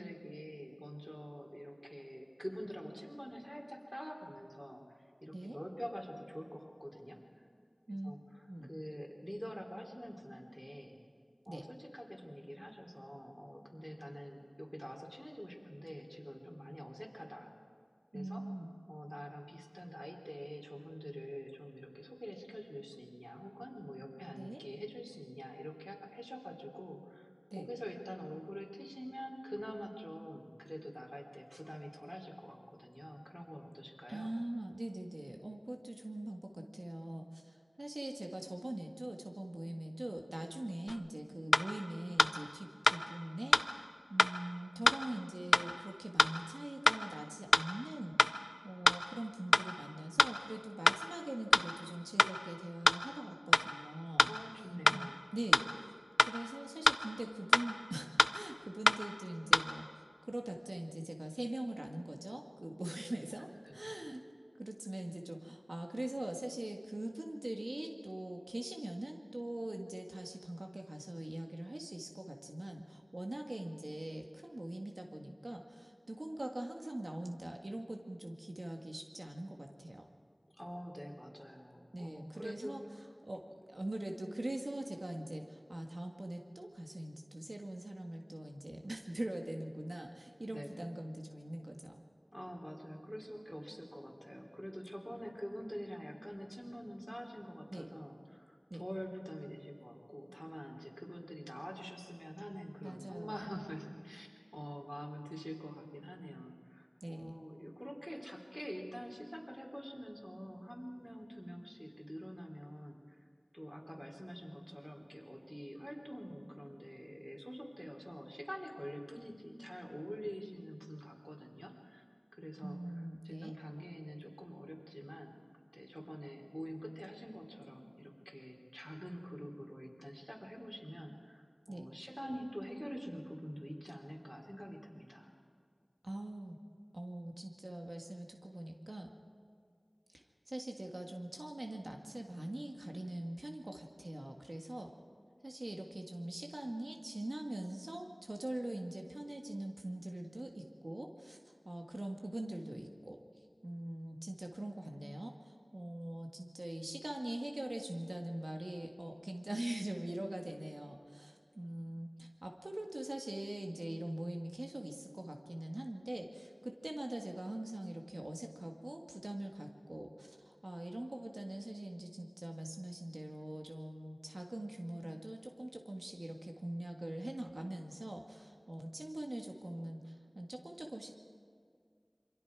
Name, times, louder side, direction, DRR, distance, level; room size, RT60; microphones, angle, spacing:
voice 1, 0.0-7.2 8.0-8.2 8.6-11.0 11.5-17.5 18.1-18.4 18.9-27.3 27.6-34.3 54.3-55.2 62.9-63.0 63.7-64.0 80.6-82.8 90.5-90.8 92.3-113.2 113.5-122.0 122.3-122.8 123.2-125.4 125.7-135.3, equal, ahead, 0 dB, 3.6 m, -46 dB
voice 2, 18.1-18.7 24.3-24.6 27.5-27.7 34.1-54.3 54.9-55.9 56.3-64.2 64.6-80.0 81.9-82.8 83.2-83.4 83.7-92.0 97.7-97.9 98.7-98.8 102.8-103.6 107.0-107.4 122.6-123.5 131.7-131.9 136.0-136.6 136.9-139.1 140.1-140.2 140.5-144.9 145.4-151.4 151.6-153.2 153.6-181.1, right 1 dB, 75° right, 2 dB, 1.7 m, -43 dB
sound 1, 40.9-41.0 41.5-41.7 42.2-42.3 42.9-43.0 43.5-43.7 44.2-44.3 44.9-45.0 45.5-45.7 46.2-46.3 46.9-47.0 47.5-47.7 48.2-48.3 48.9-49.0 49.5-49.7 50.2-50.3 50.9-51.0 51.5-51.7 52.2-52.3 52.9-53.0 53.5-53.7 54.2-54.3 54.9-55.0 55.5-55.7 56.2-56.3 56.9-57.0 57.5-57.7 58.2-58.3 58.9-59.0 59.5-59.6, left 2 dB, 75° left, 0.6 m, -25 dB
27.5 x 23.5 x 4.8 m, 2.1 s
wide cardioid pair, 40°, 0 cm